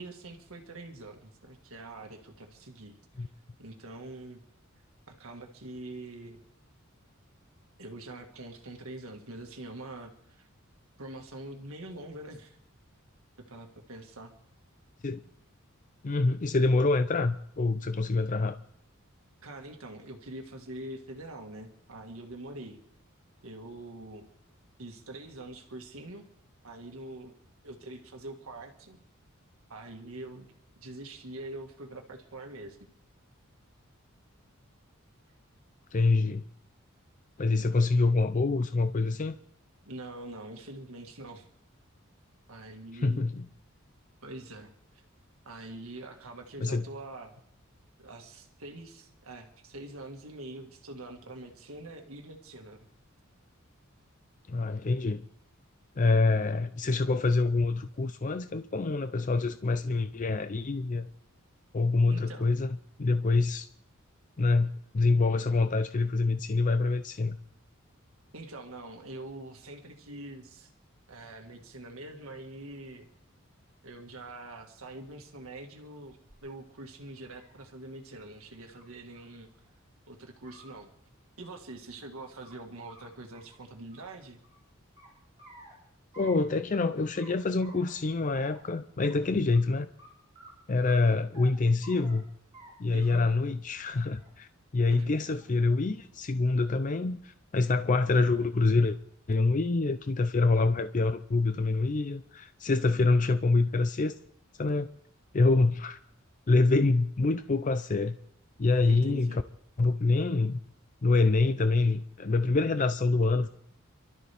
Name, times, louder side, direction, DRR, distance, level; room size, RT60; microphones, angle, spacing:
voice 1, 0.0-3.0 3.6-4.4 5.1-6.4 7.8-10.5 11.0-12.6 13.4-14.3 19.4-22.8 23.4-24.3 24.8-26.2 26.6-27.3 27.6-29.0 29.7-30.5 30.8-32.8 39.9-41.5 42.5-43.3 44.2-45.0 45.5-47.3 48.0-52.9 62.0-62.5 68.3-70.7 71.1-73.1 73.8-76.2 76.4-79.5 80.1-80.9 81.4-84.4 92.9-93.3 94.9-95.1 108.9-109.4, right 2 dB, 85° right, 3 dB, 1.8 m, -44 dB
voice 2, 16.0-18.6 35.9-36.4 37.4-39.4 43.0-43.5 46.6-46.8 54.5-55.2 56.0-61.1 61.7-63.7 64.4-67.4 86.2-89.9 90.7-92.2 92.8-99.0 99.3-104.2 104.6-104.9 105.3-106.0 106.5-108.2 108.6-109.4 109.8-110.6 111.0-113.5, left 3 dB, 40° left, 10 dB, 0.5 m, -26 dB
sound 1, 76.3-76.4 77.0-77.6 78.7-78.8 79.1-79.2 79.7-79.8 80.3-80.7 81.9-82.5 82.9-83.0 83.3-84.6 85.0-85.7 86.1-86.4 86.7-86.9 87.1-87.9 88.3-88.7 89.1-89.2 89.5-89.6 90.0-90.1 90.3-90.5 90.8-91.5 91.8-92.2 92.5-92.7 93.0-93.4 93.8-94.3 95.1-95.6, right 2 dB, 20° right, 7.6 m, -53 dB
28.5 x 13.0 x 3.5 m, 0.69 s
head